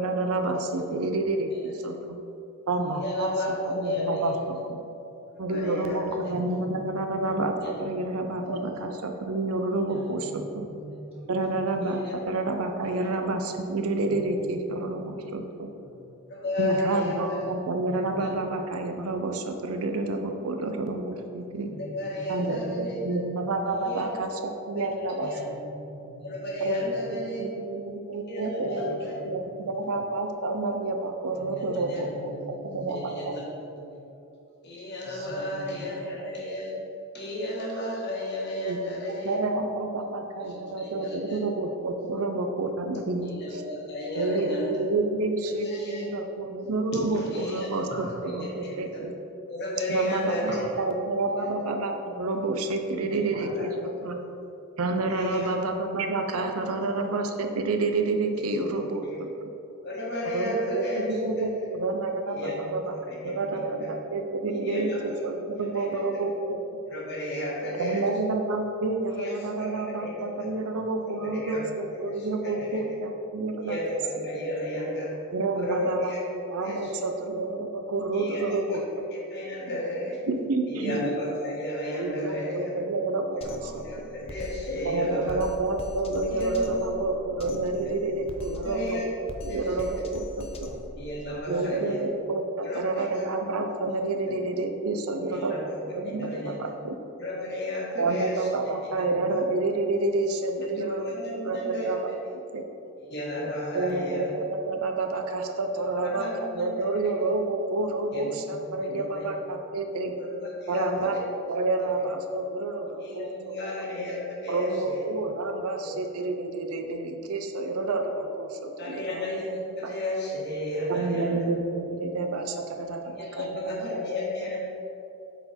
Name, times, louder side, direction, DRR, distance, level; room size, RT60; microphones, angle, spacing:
voice 1, 0.0-2.0 2.7-4.6 5.4-10.7 11.3-12.0 12.3-15.7 16.6-21.7 22.3-25.3 26.6-33.3 38.6-38.8 39.1-43.6 44.1-48.1 48.4-49.1 49.9-50.5 50.8-53.7 54.0-54.2 54.8-59.3 60.3-63.0 63.2-66.8 67.8-73.8 75.3-79.1 80.3-81.1 82.0-83.8 84.8-89.0 89.4-90.7 91.5-97.0 98.0-102.0 102.5-102.6 103.7-110.1 110.7-111.2 111.5-113.6 114.5-119.2 119.8-119.9 120.9-123.8, right 2 dB, 75° right, 4 dB, 0.6 m, -29 dB
voice 2, 3.0-4.4 5.5-6.3 7.6-7.8 8.4-8.7 9.9-10.1 11.8-12.1 12.8-13.1 16.3-17.7 18.2-18.3 21.8-23.0 23.9-24.2 24.8-25.4 26.2-27.4 28.3-29.2 31.6-32.1 32.9-33.4 34.6-36.8 37.1-39.4 40.4-41.4 43.2-44.8 45.6-46.1 47.1-47.7 48.2-49.0 49.5-50.6 51.4-51.5 52.9-54.0 55.0-55.5 56.3-56.4 58.3-59.2 59.8-61.1 62.3-63.9 64.6-65.0 65.7-66.2 66.9-68.1 69.2-70.5 71.1-71.6 72.1-72.8 73.6-75.1 75.5-76.2 76.6-77.0 78.1-78.8 79.1-80.2 80.7-82.7 83.3-83.5 83.8-85.4 86.3-86.9 88.5-89.1 89.4-89.9 91.0-92.0 92.6-93.3 95.3-95.6 96.0-96.6 97.2-98.5 98.8-99.4 100.6-102.0 103.0-104.3 105.7-107.1 108.1-109.2 110.1-111.2 111.8-111.9 113.0-115.0 115.8-116.0 118.8-121.5 123.0-124.6, left 1 dB, 50° left, -4 dB, 1.6 m, -34 dB
voice 3, 6.5-7.5 7.9-8.6 9.9-11.9 14.1-15.0 15.7-16.1 17.5-18.2 21.7-23.0 25.2-27.1 28.6-30.0 31.4-33.4 33.7-33.9 35.0-35.9 45.9-46.0 50.5-50.6 69.4-69.5 86.6-86.7 91.5-91.7, right 1 dB, 25° right, -6 dB, 1.6 m, -45 dB
Drum kit, 83.4-91.4, left 1 dB, 25° left, 0.5 m, -41 dB
7.8 x 4.5 x 4.3 m, 2.8 s
head